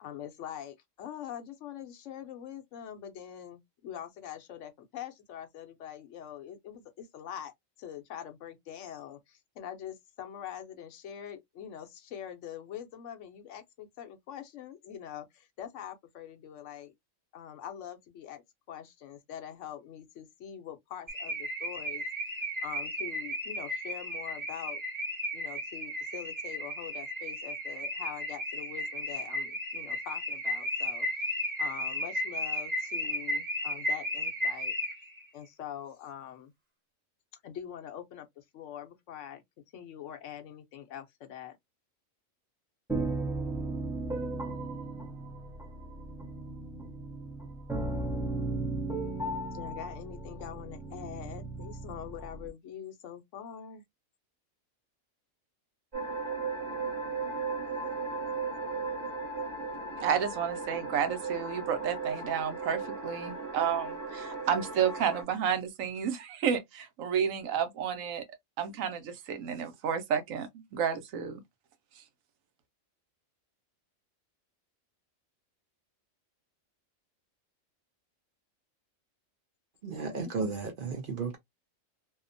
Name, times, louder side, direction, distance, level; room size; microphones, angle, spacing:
voice 1, 0.0-7.5 7.8-16.9 17.3-18.4 18.7-22.0 22.6-24.8 25.3-34.7 35.3-36.5 37.4-39.4 39.7-41.6 49.5-53.8 80.1-80.3, left 10 dB, 70° left, 0.9 m, -44 dB
Car / Alarm, 21.1-35.2, left 1 dB, 25° right, 0.9 m, -34 dB
Slow Piano Chords with High Notes, 42.9-52.5, right 2 dB, 5° right, 0.5 m, -36 dB
sound 1, 55.9-65.2, right 4 dB, 40° right, 1.3 m, -36 dB
voice 2, 60.0-68.2 68.6-71.4 72.0-72.1, right 8 dB, 85° right, 1.0 m, -31 dB
voice 3, 79.8-81.4, right 4 dB, 55° right, 0.6 m, -34 dB
2.8 x 2.0 x 2.5 m
omnidirectional pair, 1.4 m